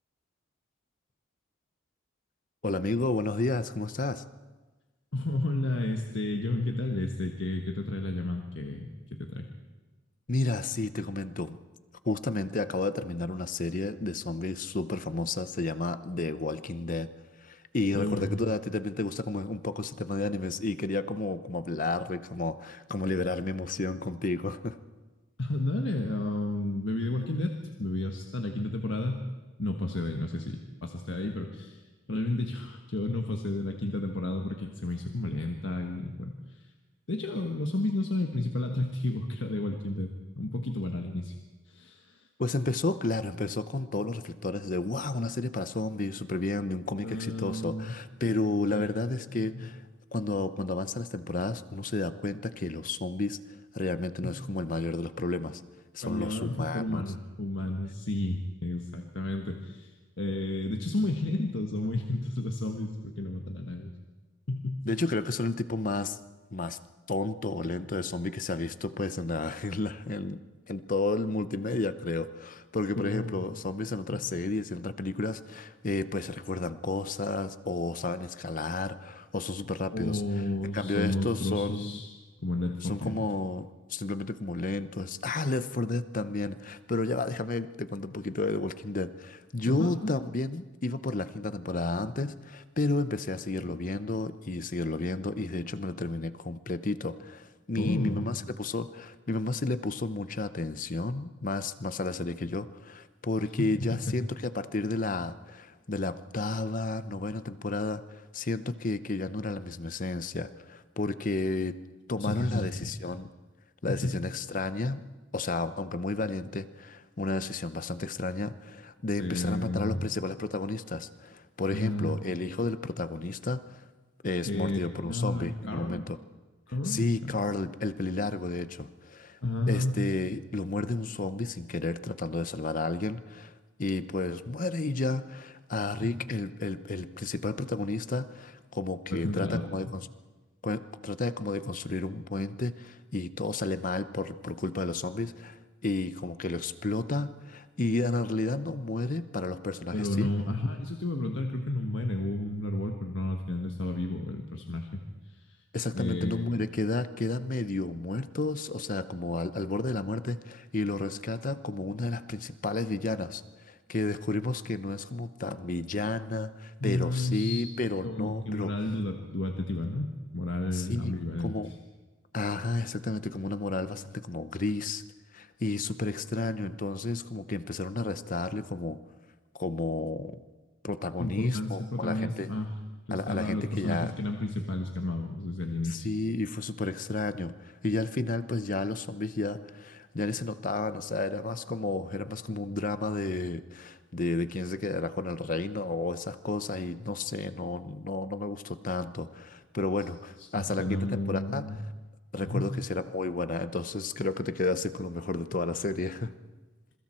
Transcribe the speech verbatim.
Hola amigo, buenos días, ¿cómo estás? Hola, este, yo, ¿qué tal? Este, ¿qué, qué te trae la llamada? ¿Qué, qué te trae? Mira, sí, te comento. Justamente acabo de terminar una serie de zombies súper famosa, se llama The Walking Dead. Y recordé que tú, Uh, a ti también te gusta como un poco ese tema de animes y quería como, como hablar, como, como liberar mi emoción contigo. Dale, um, me vi The Walking Dead, me vi hasta la quinta temporada, no pasé de ahí, no sé si pasaste de ahí, pero realmente yo, yo no pasé de la quinta temporada porque se me hizo como lenta y bueno. De hecho, los zombies no son el principal atractivo que era The Walking Dead, un poquito bueno al inicio. Pues empezó, claro, empezó con todos los reflectores de wow, una serie para zombies, súper bien, de un cómic exitoso. Ah, Pero la sí. verdad es que cuando, cuando avanzan las temporadas, uno se da cuenta que los zombies realmente no es como el mayor de los problemas, son los Había un factor humanos. humano, humano, sí, exactamente. Eh, de hecho, son muy lentos, son muy lentos los zombies porque no matan a nadie. De hecho, creo que son el tipo más, más tonto o lento de zombie que se ha visto pues en, la- en, la- en- en todo el multimedia, creo. Porque, por ejemplo, Oh, zombies en otras series y en otras películas eh, pues se recuerdan cosas o saben escalar o son súper rápidos. En o cambio, son estos son, monstruosos como Left son cuatro Dead. como simplemente como lentos. Ah, Left four Dead también. Pero ya va, déjame te cuento un poquito de The Walking Dead. Ajá, Yo ajá. también iba por la quinta temporada antes, pero empecé a seguirlo viendo y seguirlo viendo y de hecho me lo terminé completito. Mi, mi mamá se le Oh. puso, mi mamá se le puso mucha atención, más, más a la serie que yo, porque ya siento que a partir de la, de la octava, novena temporada, siento que, que ya no era la misma esencia, porque Sí, sí, tomaron la sí. decisión, la decisión extraña, o sea, aunque muy valiente, una decisión bastante extraña de empezar a matar a los De... principales protagonistas. Por ejemplo, ah, el hijo del protagonista es mordido por eh, un zombie ah, en un Carl. momento. Carl. Sí, Carl. Carl, el pelilargo, de hecho. Ajá. Este, lo muerde un zombie sin querer tratando de salvar a alguien y pues muere y ya a Rick, el, el- el principal protagonista, como Fue que trata como de, cancelado. cons- cue- trata de como de construir un puente y todo sale mal por, por culpa de los zombies y como que lo explota y en realidad no muere para los personajes, Pero sí. no, ajá, eso te iba a preguntar, creo que no muere, hubo un árbol, pero no, al final estaba vivo el personaje. Exactamente, no muere, Eh, queda, queda medio muertos, o sea, como al, al borde de la muerte, y lo rescata como una de las principales villanas, que descubrimos que no es como tan villana, pero sí, es pero como no, el pero moral du- dudativa, ¿no? Moral sí, ambivalente. como, ajá, exactamente, como una moral bastante como gris y súper extraño, entonces como que empezaron a restarle como, como Importancia, protagonismo con la protagonismo. gente, Ah, a la, a la restarlo a los gente que personajes que eran ya. principales que amábamos desde el inicio. Sí, y fue súper extraño. Y ya al final, pues ya los zombies ya, ya ni se notaban, o sea, era más como, era más como un drama de, de, de quién se quedará con el reino o esas cosas, y no sé, no, no, no me gustó tanto. Pero bueno, Sí, hasta la suena quinta muy... temporada Ajá. recuerdo que sí era muy buena, entonces creo que te quedaste con lo mejor de toda la serie.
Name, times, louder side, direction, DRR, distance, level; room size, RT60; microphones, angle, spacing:
voice 1, 2.6-4.2 10.3-11.6 12.0-17.1 17.4-24.8 42.4-49.8 50.1-53.4 53.7-55.6 55.9-57.0 64.9-66.2 66.5-66.8 67.1-70.4 70.7-80.4 80.7-82.0 82.8-111.7 112.1-113.3 113.8-115.0 115.3-123.8 124.2-126.2 126.8-129.4 129.7-133.5 133.8-140.1 140.6-150.3 155.7-168.7 170.7-171.1 171.4-171.7 172.3-175.0 175.3-179.0 179.5-180.4 180.8-182.5 183.1-184.1 185.9-201.7 202.3-206.3, left 3 dB, 45° left, 14 dB, 0.8 m, -32 dB
voice 2, 5.1-9.5 17.9-18.3 25.4-27.5 27.8-29.2 29.6-31.8 32.1-36.7 37.1-40.1 40.4-41.3 41.7-42.2 47.0-47.9 48.7-48.9 49.3-49.7 54.2-54.3 56.0-59.9 60.2-63.9 64.5-64.8 72.9-73.4 74.1-74.2 79.9-83.2 89.6-90.1 97.8-98.3 103.6-104.0 112.2-112.9 113.9-114.1 119.2-120.1 121.7-122.2 124.4-126.0 126.7-127.4 129.4-130.0 136.0-136.1 139.1-139.9 149.9-155.0 155.9-156.6 166.8-167.6 168.0-171.8 181.2-182.7 183.1-186.1 200.4-201.8 202.4-202.7, left 2 dB, 75° left, 4 dB, 1.4 m, -32 dB
27.0 x 22.5 x 4.4 m, 1.2 s
head